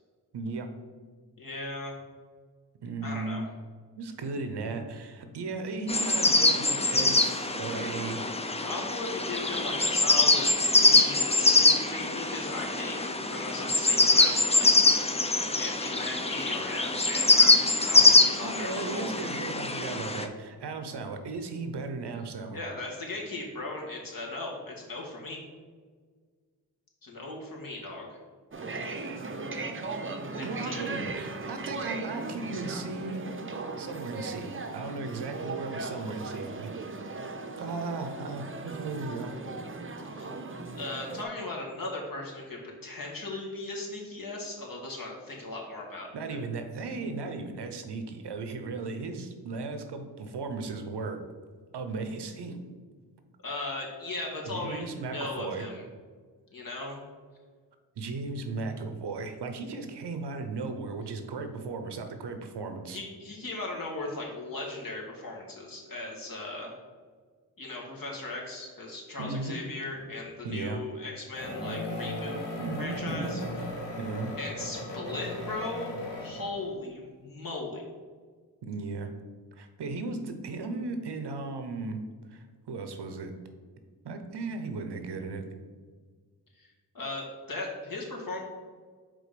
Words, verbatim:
Yeah. I don't know. Mhm. It's good in that. Yeah, he he kind of goes through tests for a I would give him, like, a solid B plus grade because I can't even put myself in the same class as, like, Anthony Mackie or Adam Sandler. I don't I don't care Well, about he is those good I people. forgot about that. Adam Sandler. Is he better than Adam Sandler? Yeah, that's the gatekeep, bro. It's a no. It's no for me. It's a no for me, dog. Hey, take home a Well, I don't know. today. I think I I'll give him a C, somewhere in C. I don't know exactly where, but somewhere in C for me. Ah, there we go. Uh, talking about another person who could potentially be a sneaky S, although this one I have to think a lot more about. Not even that. They ain't not even that sneaky. I mean, really, his last couple performances were amazing. Uh, yeah, but it's all we James know of McAvoy. him, you know? James McAvoy. Like he just came out of nowhere, which is great performance after great performance. He he came out of nowhere with like legendary performances as uh you know, Professor X as Charles Hmm. Xavier in the Yeah. new X-Men like reboot franchise. And Hmm. Split, bro. Holy moly. Yeah. But he was th- him and um who else was it? Like, eh, he wasn't that good at it. Uh that his perform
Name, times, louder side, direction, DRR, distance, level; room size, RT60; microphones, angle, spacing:
voice 1, 0.3-0.7 2.8-3.4 3.9-8.3 18.4-22.6 30.4-33.3 33.8-36.7 37.6-39.3 46.1-51.2 51.7-52.6 54.4-55.6 58.0-63.0 69.2-69.6 70.4-70.8 72.6-73.3 74.0-74.3 78.6-79.1 79.6-82.0 82.3-83.3 84.0-85.4, right 3 dB, 70° right, 7 dB, 0.8 m, -36 dB
voice 2, 1.4-2.0 3.0-3.4 8.6-14.7 15.6-17.6 17.9-19.1 22.5-25.4 27.0-28.2 30.4-30.9 40.1-40.3 40.8-46.4 53.4-55.8 56.5-57.0 62.9-66.7 67.6-72.4 72.8-73.4 74.4-75.9 76.2-77.8 86.6-86.7 86.9-88.4, left 2 dB, 50° left, -2 dB, 1.8 m, -37 dB
sound 1, 5.9-20.3, left 3 dB, 15° left, 0.5 m, -23 dB
sound 2, 28.5-41.2, right 3 dB, 30° right, 0.7 m, -38 dB
sound 3, 69.9-70.2 71.3-76.6, left 1 dB, 90° left, 1.5 m, -37 dB
5.1 x 3.7 x 5.1 m, 1.5 s
cardioid pair, 40°, 42 cm